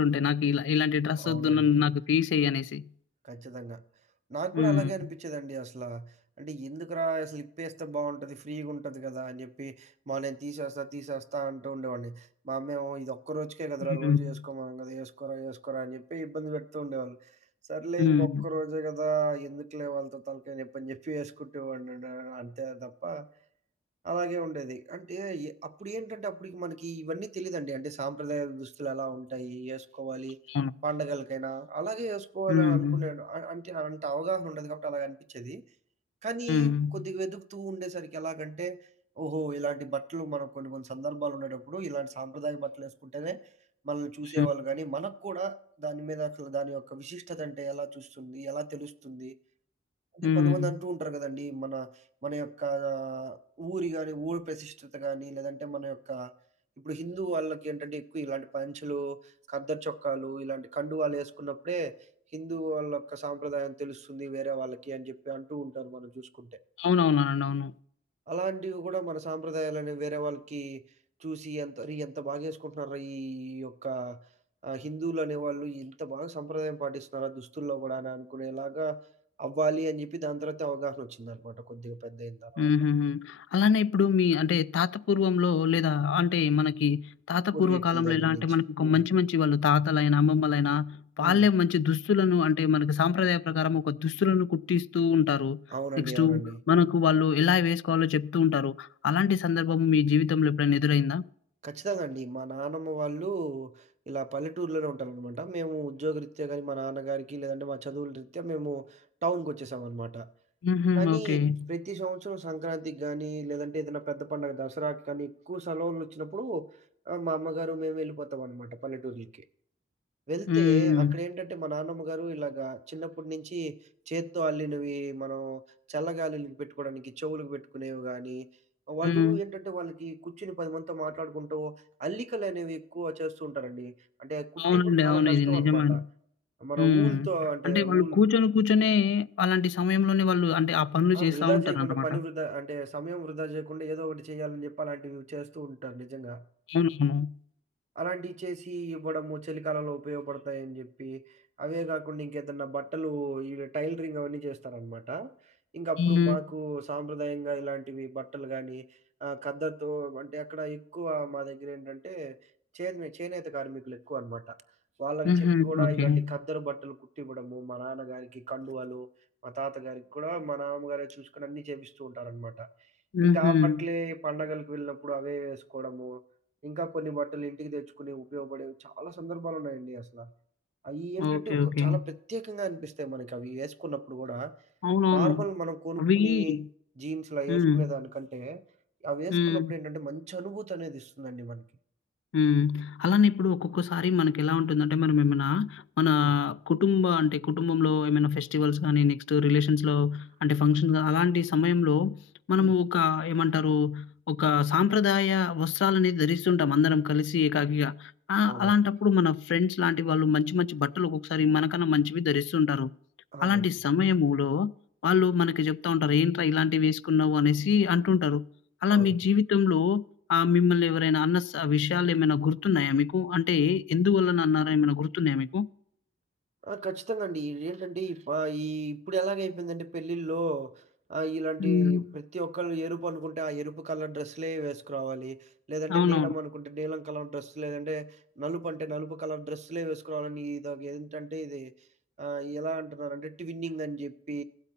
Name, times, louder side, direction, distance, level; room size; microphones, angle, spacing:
voice 1, 0.0-2.8 4.5-4.9 13.9-14.3 18.0-18.4 30.5-30.7 32.5-33.1 36.5-37.0 44.4-44.5 50.2-50.7 66.8-67.7 82.6-95.6 96.0-101.2 110.6-111.7 120.5-121.2 129.0-129.4 134.6-136.0 136.8-137.3 137.6-142.2 146.7-147.3 156.0-156.4 165.2-166.3 173.1-173.8 181.2-182.0 184.8-185.4 186.0-186.7 187.5-187.9 189.3-189.7 192.3-202.2 202.5-212.9 213.4-214.7 215.0-218.4 218.8-220.0 220.3-225.7 231.6-232.0 235.9-236.3, left 7 dB, 85° left, 0.3 m, -24 dB
voice 2, 1.2-1.7 3.2-3.8 4.3-17.2 17.7-23.3 24.0-30.4 30.8-35.6 36.2-38.8 39.2-43.4 43.8-49.3 50.1-51.9 52.2-56.3 56.8-61.9 62.3-66.5 68.3-70.8 71.2-74.2 74.6-79.0 79.4-82.7 87.5-88.5 88.8-89.0 91.2-91.5 95.7-96.6 101.6-110.3 111.0-111.4 111.7-116.7 117.1-119.4 120.3-123.8 124.1-125.6 125.9-128.5 128.9-136.0 136.6-138.3 141.1-146.4 148.0-151.2 151.6-155.3 155.7-158.8 159.2-162.3 162.7-164.6 165.0-169.1 169.4-172.7 173.2-176.2 176.6-180.3 180.8-184.5 185.1-186.6 187.0-188.6 189.0-191.7 196.2-196.3 202.6-202.7 208.4-208.8 213.3-213.7 218.9-219.2 226.6-230.8 231.1-241.7 242.2-244.4, right 3 dB, 35° right, 0.5 m, -34 dB
15.5 x 8.1 x 4.2 m
head